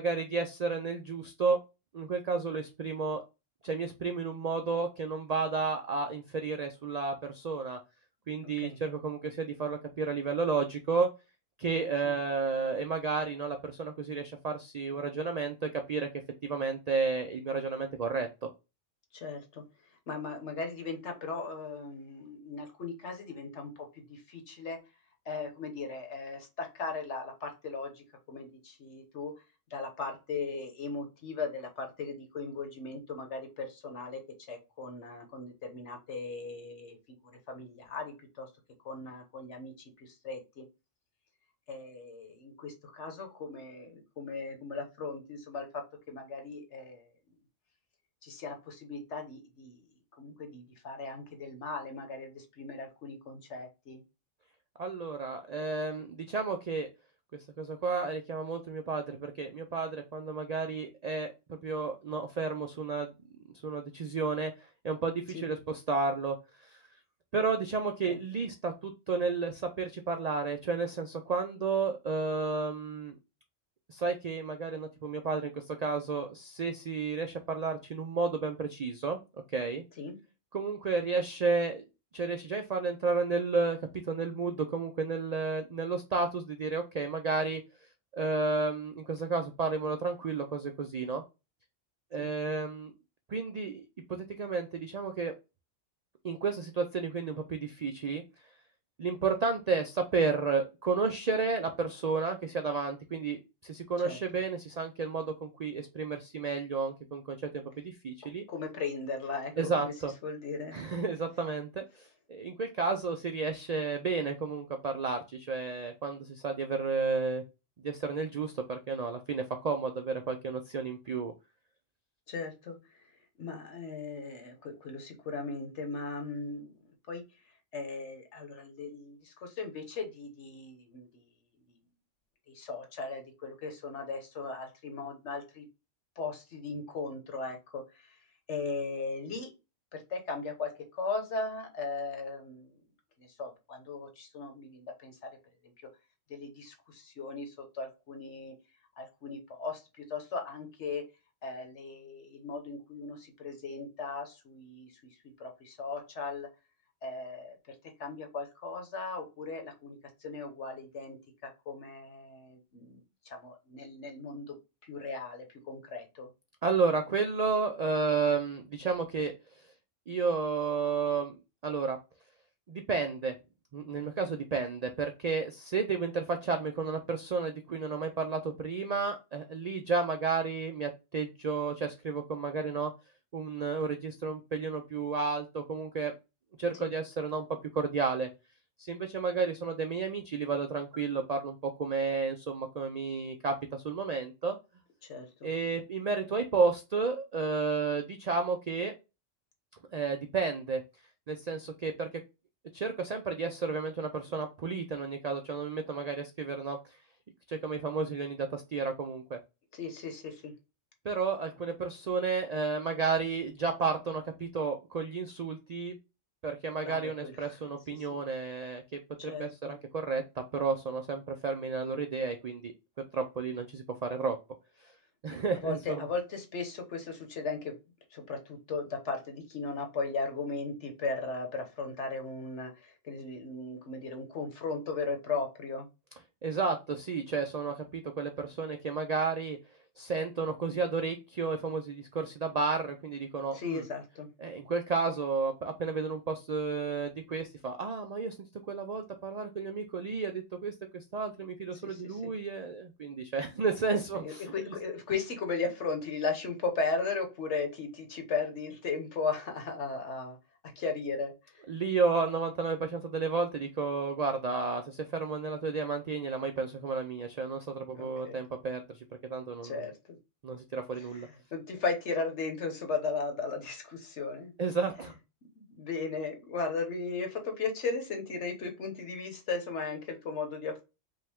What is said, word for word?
Magari di essere nel giusto, in quel caso lo esprimo cioè mi esprimo in un modo che non vada a inferire sulla persona. Quindi Okay. cerco comunque sia di farlo capire a livello logico che Sì. ehm, e magari, no, la persona così riesce a farsi un ragionamento e capire che effettivamente il mio ragionamento è corretto. Certo, ma ma magari diventa però, uhm, in alcuni casi diventa un po' più difficile, ehm, come dire, ehm, staccare la la parte logica, come dici tu, dalla parte emotiva, della parte di coinvolgimento magari personale che c'è con con determinate figure familiari, piuttosto che con con gli amici più stretti. Ehm, in questo caso come come come l'affronti, insomma, il fatto che magari, ehm, ci sia la possibilità di di comunque di di fare anche del male, magari ad esprimere alcuni concetti? Allora, ehm, diciamo che questa cosa qua richiama molto mio padre, perché mio padre quando magari è proprio, no, fermo su una mhmm, su una decisione è un po' Sì. difficile spostarlo. Però diciamo che Okay. lì sta tutto nel saperci parlare, cioè nel senso quando, uhm, sai che magari, no, tipo mio padre in questo caso, se si riesce a parlarci in un modo ben preciso, okay, Sì. comunque riesce cioè riesci già a farlo entrare nel capito, nel mood o comunque nel nello status di dire: "Okay, magari, uhm, in questo caso parla in modo tranquillo", cose così, no. Sì. Ehm, quindi ipoteticamente diciamo che in queste situazioni quindi un po' più difficili, l'importante è saper conoscere la persona che si ha davanti, quindi se si conosce Certo. bene si sa anche il modo con cui esprimersi meglio anche con concetti un po' più Co difficili. come prenderla, ecco, come si Esatto, suol dire. esattamente. E in quel caso si riesce bene comunque a parlarci, cioè quando si sa di aver di essere nel giusto, perché no, alla fine fa comodo avere qualche nozione in più. Certo, ma, ehm, que quello sicuramente, ma, mhmm, poi, ehm, allora il il discorso invece di di mhmm, di di dei social, di quello che sono adesso altri mod altri posti di incontro, ecco. Ehm, lì per te cambia qualche cosa? Ehm, che ne so, quando ci sono mi vien da pensare per esempio delle discussioni sotto alcuni alcuni post, piuttosto anche, ehm, le il modo in cui uno si presenta sui sui sui propri social, ehm, per te cambia qualcosa oppure la comunicazione è uguale, identica come, mhmm, diciamo nel nel mondo più reale, più concreto? Allora quello, uhm, diciamo che io allora, dipende. N nel mio caso dipende, perché se devo interfacciarmi con una persona di cui non ho mai parlato prima, eh, lì già magari mi atteggio cioè scrivo con magari, no, un un registro un pelino più alto, comunque cerco di Sì. essere, no, un po' più cordiale. Se invece magari sono dei miei amici, lì vado tranquillo, parlo un po' come insomma, come mi capita sul momento. Certo. E in merito ai post, uhm, diciamo che, ehm, dipende, nel senso che perché cerco sempre di essere ovviamente una persona pulita in ogni caso, cioè non mi metto magari a scrivere, no, i cioè come i famosi leoni da tastiera comunque. Sì, sì, sì, sì. Però alcune persone, ehm, magari già partono, capito, con gli insulti, perché Ah magari beh, hanno quello espresso sì, sì. un'opinione che potrebbe essere Certo. anche corretta, però sono sempre fermi nella loro idea e quindi purtroppo lì non ci si può fare troppo. Sì, a volte a Insomma. volte spesso questo succede anche soprattutto da parte di chi non ha poi gli argomenti per per affrontare un che ne s mhmm, come dire, un confronto vero e proprio. Esatto, sì, cioè sono, capito, quelle persone che magari sentono così ad orecchio i famosi discorsi da bar, quindi dicono: Sì, "Mh", esatto. e in quel caso ap appena vedono un post eh, di questi fa: "Ah, ma io ho sentito quella volta parlare quel mio amico lì, ha detto questo e quest'altro, e mi fido Sì, solo di sì, sì. lui e" quindi cioè nel senso E e que que questi come li affronti? Li lasci un po' perdere oppure ti ti ci perdi il tempo a a a chiarire? lì io al novantanove per cento delle volte dico: "Guarda, se sei fermo nella tua idea mantienila, ma io penso come la mia, cioè non sto troppo Okay, tempo a perderci perché tanto non certo. non si tira fuori nulla." Non ti fai tirar dentro insomma dalla dalla discussione. Esatto. Bene, guarda mi è fatto piacere sentire i tuoi punti di vista, insomma e anche il tuo modo di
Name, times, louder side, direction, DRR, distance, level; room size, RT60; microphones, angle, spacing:
voice 1, 0.0-1.6 1.9-3.2 3.6-7.8 8.3-11.1 11.6-16.1 16.4-18.5 54.8-56.9 57.3-63.1 63.6-64.5 64.8-66.8 67.3-73.1 73.9-79.2 79.5-79.8 80.5-81.8 82.1-83.8 84.1-87.6 88.1-91.2 92.1-92.9 93.3-95.3 96.2-98.2 99.0-108.4 109.6-110.1 110.7-117.4 117.8-121.3 166.6-169.3 170.1-172.0 172.7-173.3 173.7-182.9 183.3-186.1 186.6-187.5 187.7-188.3 188.8-194.6 195.4-198.9 199.9-200.8 201.3-202.1 202.7-206.8 207.5-209.4 211.0-216.0 216.4-220.2 220.5-222.7 223.1-224.4 225.2-226.0 236.4-239.6 240.0-243.8 244.4-254.4 261.7-269.0 269.3-269.8 270.4-271.3 274.6-275.1, right 4 dB, 60° right, 6 dB, 0.4 m, -32 dB
voice 2, 8.4-8.8 12.0-12.1 19.1-19.6 20.1-24.8 25.3-29.3 29.7-34.2 34.5-37.0 37.2-38.5 38.8-39.7 40.0-40.6 41.7-45.8 46.1-47.1 48.2-49.8 50.2-54.0 65.3-65.4 68.1-68.2 80.0-80.2 92.2-92.3 104.0-104.2 108.2-109.5 109.8-109.9 110.2-111.0 122.3-122.8 123.4-126.7 127.1-127.2 127.7-131.3 132.5-135.6 136.2-138.2 138.5-139.5 139.9-142.7 143.2-145.3 146.3-148.5 149.0-151.0 151.4-154.9 155.4-156.5 157.0-157.7 158.0-161.2 161.4-164.5 164.8-166.3 186.8-186.9 195.0-195.5 209.7-210.5 216.8-217.6 217.9-218.1 219.2-219.8 225.3-227.8 228.1-235.9 243.5-244.3 251.7-252.3 254.1-260.4 260.8-261.6 267.9-268.4 269.6-270.2 271.0-274.5 275.6-280.8, left 4 dB, 70° left, 4 dB, 1.3 m, -37 dB
5.3 x 2.3 x 3.5 m, 0.27 s
omnidirectional pair, 1.3 m